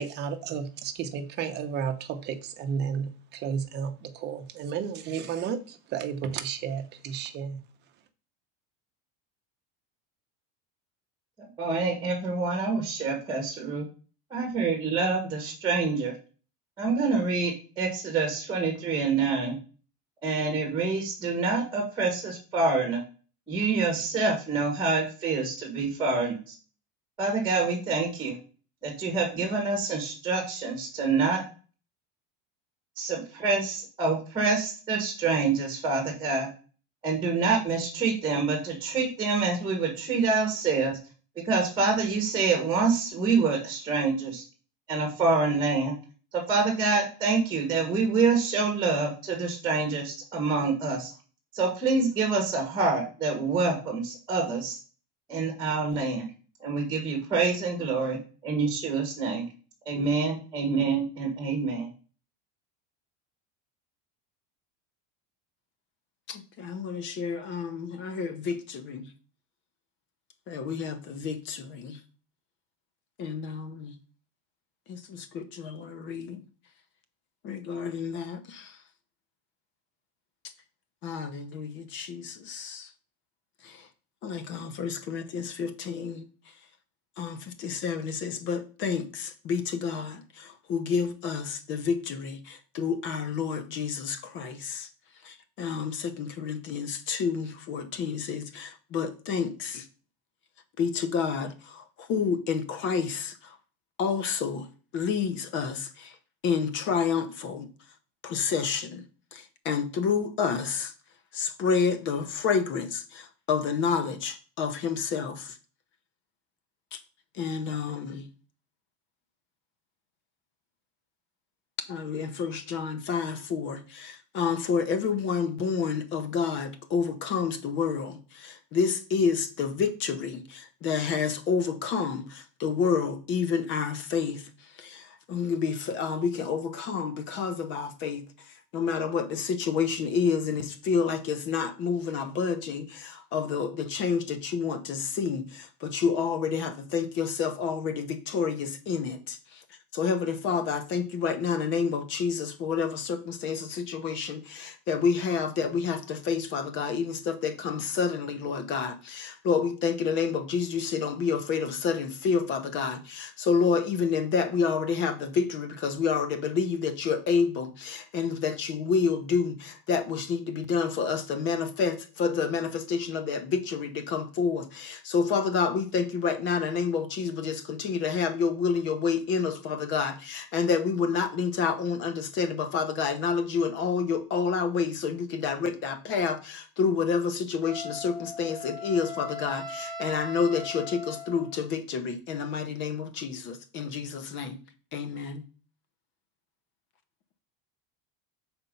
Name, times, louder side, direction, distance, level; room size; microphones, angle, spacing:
voice 1, 0.0-7.6, right 7 dB, 30° right, 0.9 m, -32 dB
voice 2, 11.6-13.8 14.3-16.1 16.8-19.5 20.2-23.0 23.5-26.5 27.2-28.4 28.8-31.4 33.0-36.5 37.0-41.0 41.4-44.4 44.9-45.9 46.3-51.1 51.5-54.8 55.3-56.2 56.6-59.4 59.8-61.9, right 4 dB, 15° right, 1.5 m, -26 dB
voice 3, 66.3-69.1 70.5-72.0 73.2-73.9 74.9-76.4 77.4-78.7 81.0-82.9 83.6-83.8 84.2-86.3 87.2-94.9 95.2-99.8 100.8-103.3 104.0-104.7 104.9-106.1 106.4-107.7 108.2-109.0 109.3-110.9 111.3-115.5 116.9-117.0 117.4-118.3 121.9-134.4 134.8-138.2 138.7-149.4 149.9-194.6 194.9-195.4, left 6 dB, 35° left, 0.8 m, -29 dB
Wind instrument woodwind instrument, 187.6-191.6, left 3 dB, 80° left, 1.9 m, -39 dB
6.7 x 4.4 x 5.3 m
cardioid pair, 170°, 32 cm